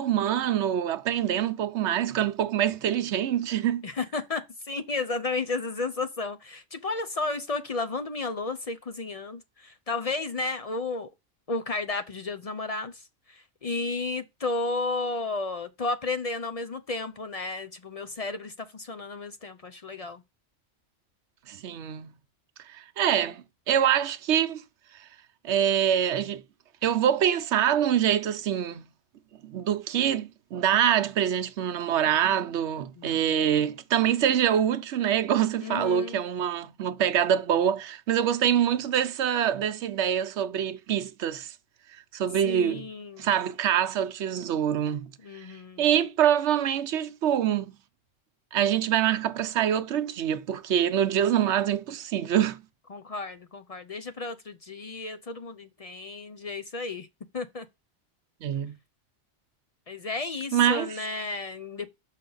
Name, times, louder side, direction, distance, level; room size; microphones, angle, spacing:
voice 1, 0.0-3.9 21.5-22.1 22.7-24.6 25.4-26.4 26.8-28.9 29.4-41.5 42.1-42.8 43.2-45.1 45.8-47.8 48.5-52.6 58.4-58.8 60.5-60.9, right 9 dB, 70° right, 1.0 m, -25 dB
voice 2, 3.8-11.1 11.5-20.2 33.0-33.2 35.6-36.2 42.4-43.3 45.2-45.8 52.9-57.1 57.3-57.7 59.9-61.9, left 3 dB, 50° left, 0.4 m, -33 dB
6.6 x 5.7 x 3.9 m
omnidirectional pair, 1.2 m